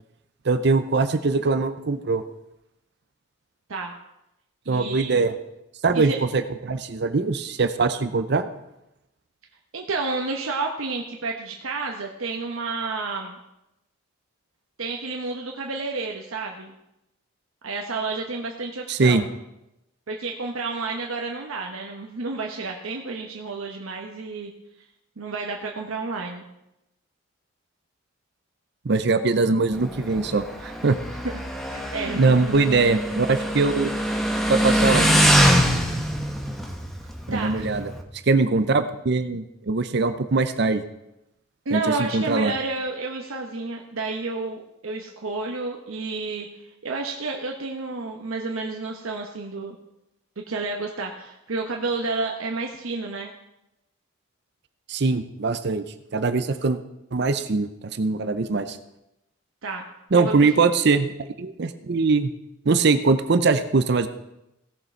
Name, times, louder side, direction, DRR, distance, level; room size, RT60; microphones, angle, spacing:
voice 1, 0.4-2.2 4.7-5.3 5.8-8.5 18.9-19.2 28.8-31.0 32.2-33.9 34.5-35.1 37.3-37.9 38.3-40.8 41.7-42.5 54.9-55.8 56.1-56.8 57.1-58.8 60.1-62.3 62.7-64.1, right 3 dB, 55° right, 11 dB, 0.6 m, -22 dB
voice 2, 4.6-5.2 5.9-6.2 9.7-13.4 14.8-16.7 17.6-19.2 20.1-24.5 25.2-26.5 31.2-31.3 31.7-32.6 37.3-37.8 41.6-49.8 50.5-53.3 59.6-59.8 60.1-60.5, right 3 dB, 85° right, 1 dB, 1.0 m, -30 dB
Motorcycle, 29.7-38.0, equal, ahead, 0.9 m, -23 dB
17.0 x 6.7 x 4.4 m, 0.89 s
head